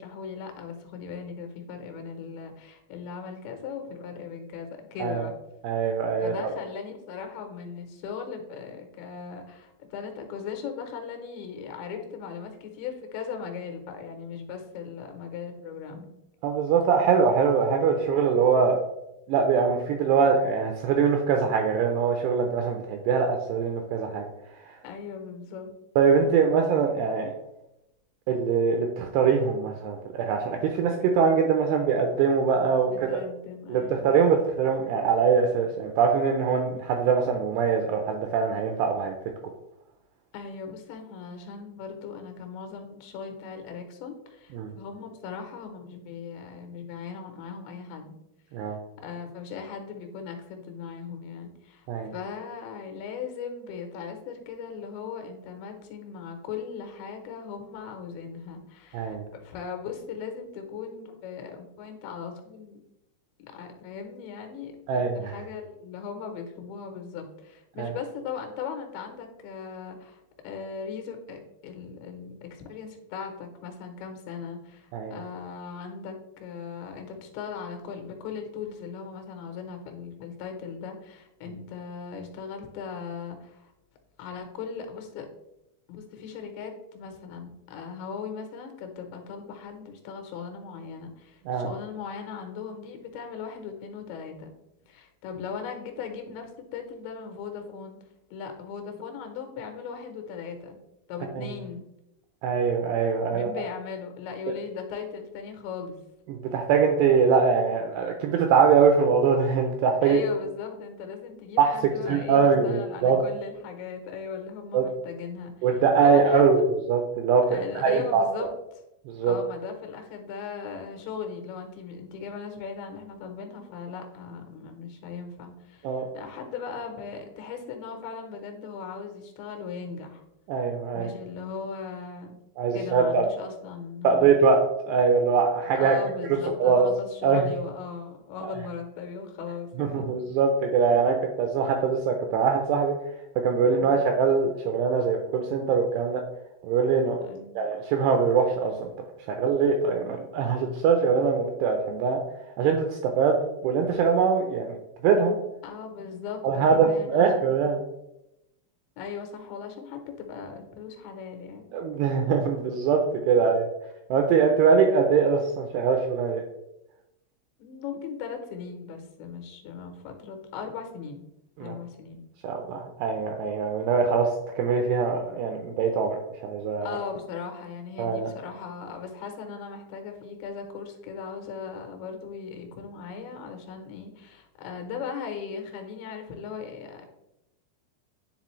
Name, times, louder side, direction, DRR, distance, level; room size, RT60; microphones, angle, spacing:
voice 1, 0.0-5.3 6.2-16.1 24.8-25.7 32.9-34.1 40.3-48.2 49.0-62.8 63.5-83.7 84.2-85.3 85.9-94.5 94.9-98.0 98.3-100.8 101.1-101.8 103.3-106.0 110.0-115.5 116.0-116.6 117.5-118.5 119.2-130.2 130.9-132.4 132.7-134.3 135.8-140.1 143.8-144.0 147.2-147.6 155.6-157.3 159.0-161.7 167.6-171.2 171.6-172.2 176.8-187.1, left 6 dB, 80° left, 5 dB, 3.0 m, -38 dB
voice 2, 5.6-6.3 16.4-18.8 19.3-24.3 26.0-27.3 28.3-33.1 33.7-39.1 44.5-44.7 48.5-48.8 51.9-52.1 58.9-59.2 64.9-65.3 67.8-67.9 74.9-75.1 91.5-91.7 101.4-101.5 102.4-103.5 106.3-110.2 111.6-111.8 112.1-113.2 114.7-114.9 115.6-116.6 116.9-118.3 119.1-119.4 125.8-126.1 130.5-131.1 132.6-133.2 134.0-136.0 136.3-136.9 137.2-137.5 138.4-138.5 139.8-142.9 143.4-146.2 146.6-147.2 147.6-148.9 149.3-152.2 152.6-153.4 153.6-154.8 155.0-155.4 156.4-157.8 161.7-163.7 164.1-166.4 171.6-171.7 172.4-177.0 178.0-178.3, right 6 dB, 85° right, 4 dB, 2.4 m, -23 dB
10.0 x 3.8 x 3.1 m, 0.87 s
omnidirectional pair, 5.3 m